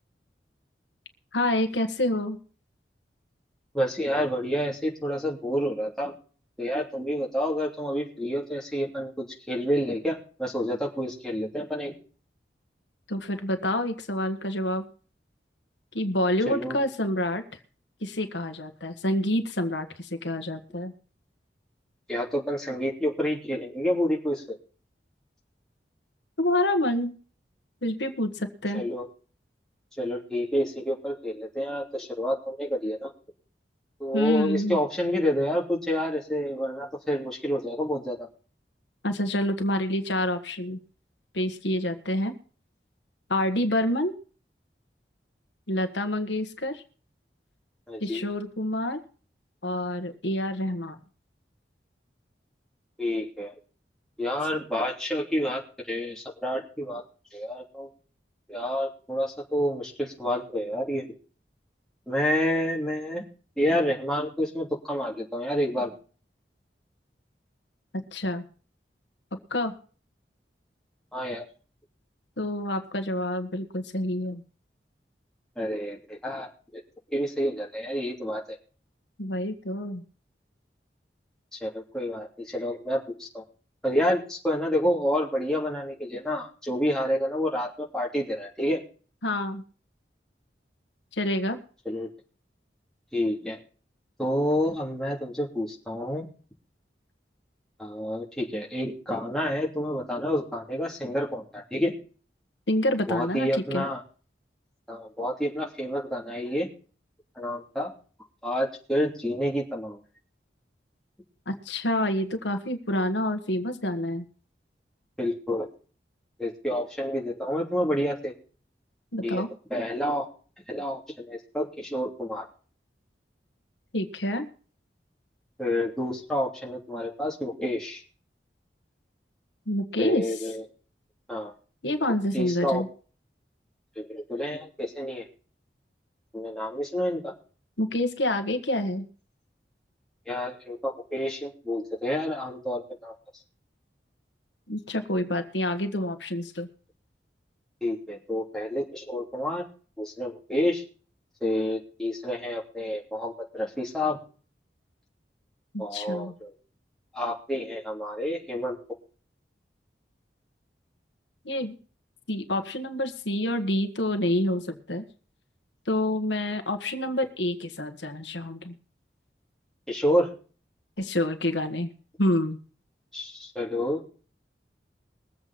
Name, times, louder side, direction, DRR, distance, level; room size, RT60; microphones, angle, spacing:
voice 1, 1.3-2.4 13.1-14.8 15.9-17.4 18.0-20.9 26.4-27.1 27.8-28.8 34.1-34.8 39.0-40.8 41.3-42.3 43.3-44.1 45.7-46.8 48.0-49.0 49.6-51.0 67.9-68.4 69.5-69.7 72.4-74.4 79.2-80.0 89.2-89.6 91.1-91.6 102.7-103.8 111.5-114.2 119.1-119.5 123.9-124.5 129.7-130.4 131.8-132.9 137.8-139.0 144.7-146.7 155.9-156.3 161.4-161.7 162.3-165.0 165.9-168.7 171.0-171.9 172.2-172.6, left 1 dB, 85° left, 7 dB, 1.6 m, -27 dB
voice 2, 3.7-6.1 6.6-11.9 16.5-16.8 22.1-24.6 28.7-29.1 30.0-33.1 34.0-38.3 47.9-48.2 53.0-53.5 54.2-57.0 57.3-57.9 58.5-61.1 62.1-63.2 63.6-65.9 71.1-71.4 75.6-76.8 77.1-78.4 81.5-83.4 83.8-88.8 91.8-92.1 93.1-93.6 94.2-96.3 97.8-101.9 103.1-104.0 104.9-106.7 107.3-107.9 108.4-110.0 115.2-115.7 116.4-118.3 119.2-119.4 119.7-120.3 120.7-122.4 125.6-128.0 130.0-130.6 131.3-131.5 132.3-132.8 133.9-135.2 136.3-137.3 140.3-143.1 147.8-149.6 150.0-150.8 151.4-154.2 155.8-156.5 157.1-158.8 169.9-170.3 173.1-174.1, equal, 5° left, -3 dB, 3.0 m, -29 dB
22.0 x 7.8 x 4.2 m, 0.40 s
head